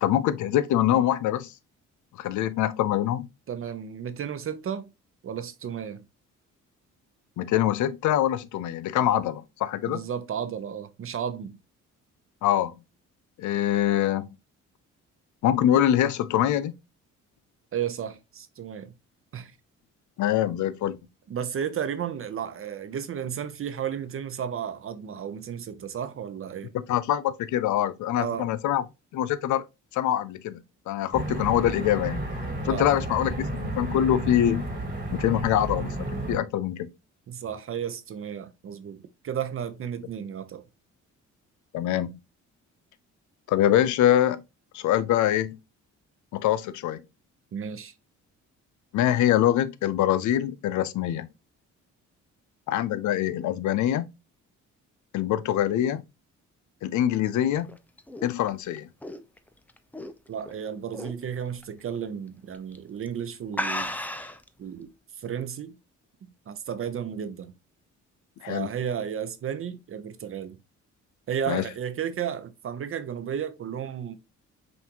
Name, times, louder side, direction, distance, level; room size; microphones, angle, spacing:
voice 1, 0.0-1.5 2.1-3.3 7.4-10.0 12.4-12.7 13.4-14.3 15.4-16.7 20.2-21.0 26.9-28.8 29.1-29.6 29.9-32.3 32.7-34.7 35.1-36.0 36.3-36.9 41.7-42.2 43.5-44.4 44.7-45.6 46.3-47.0 48.9-51.3 52.7-54.1 55.1-56.0 56.8-57.7 58.2-58.9 68.4-68.7 71.5-71.6, left 11 dB, 75° left, 0.5 m, -24 dB
voice 2, 3.5-4.9 5.2-6.1 9.9-11.6 17.7-18.9 19.3-19.5 21.3-26.7 28.2-28.5 32.6-33.0 37.3-40.6 47.5-47.9 60.3-64.0 64.6-65.8 66.2-67.5 68.5-70.6 71.3-74.2, right 8 dB, 45° right, 0.6 m, -33 dB
sound 1, 31.1-36.4, right 1 dB, 30° right, 1.6 m, -32 dB
sound 2, 57.4-60.5 60.9-61.2 61.6-61.7 62.5-62.8 63.1-63.2 63.5-64.5, left 1 dB, 5° left, 0.4 m, -34 dB
5.8 x 2.6 x 2.8 m
cardioid pair, 90°, 30 cm